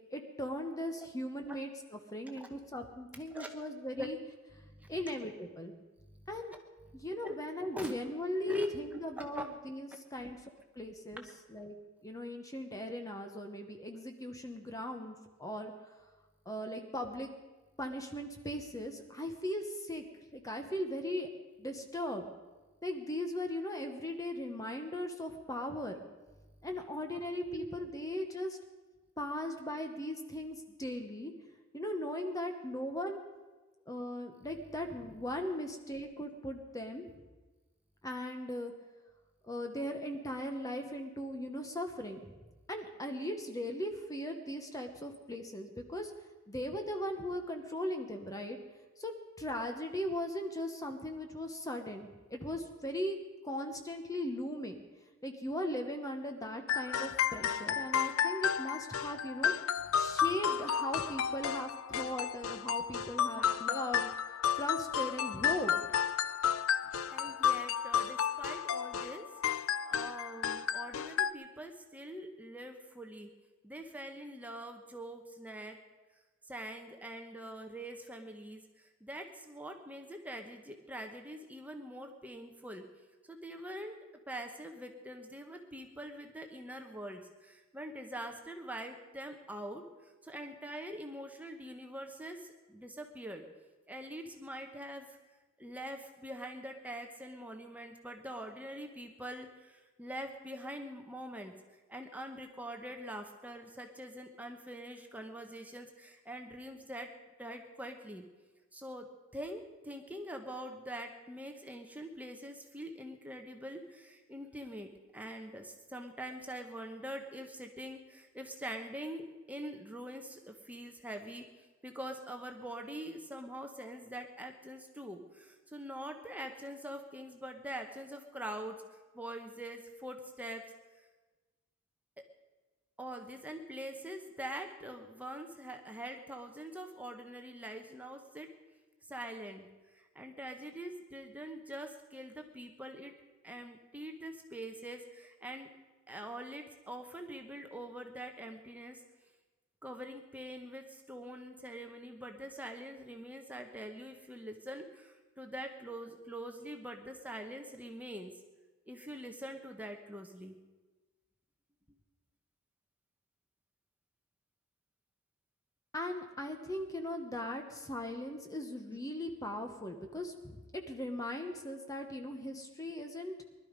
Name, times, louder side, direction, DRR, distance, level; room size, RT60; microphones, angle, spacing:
voice 1, 0.0-4.2 4.9-5.7 6.3-6.5 6.9-10.4 10.8-11.2 11.5-11.8 12.0-15.7 16.5-17.3 17.8-20.0 20.3-21.3 21.6-22.2 22.8-26.0 26.6-28.6 29.2-31.3 31.7-33.2 33.9-37.1 38.0-38.7 39.4-42.3 42.7-46.1 46.5-48.6 49.0-49.1 49.4-53.2 53.4-54.8 55.2-59.5 59.9-65.8 165.9-173.3, left 1 dB, 15° left, 5 dB, 1.0 m, -39 dB
voice 2, 8.4-9.5 10.2-10.3 11.3-11.4 26.8-26.9 27.4-27.6 39.8-39.9 63.3-63.5 67.0-69.3 69.9-73.3 73.6-75.8 76.5-82.8 83.3-84.0 84.3-93.4 93.9-95.2 95.6-101.5 101.9-107.1 107.4-108.2 108.7-109.1 109.3-130.6 132.2-132.3 133.0-138.5 139.1-139.7 139.9-143.1 143.4-145.7 146.1-149.0 149.8-158.3 158.9-160.6 168.9-169.0, equal, 5° right, 4 dB, 1.0 m, -44 dB
sound 1, 56.7-71.3, left 8 dB, 90° left, 0.5 m, -32 dB
20.5 x 12.0 x 5.2 m, 1.2 s
head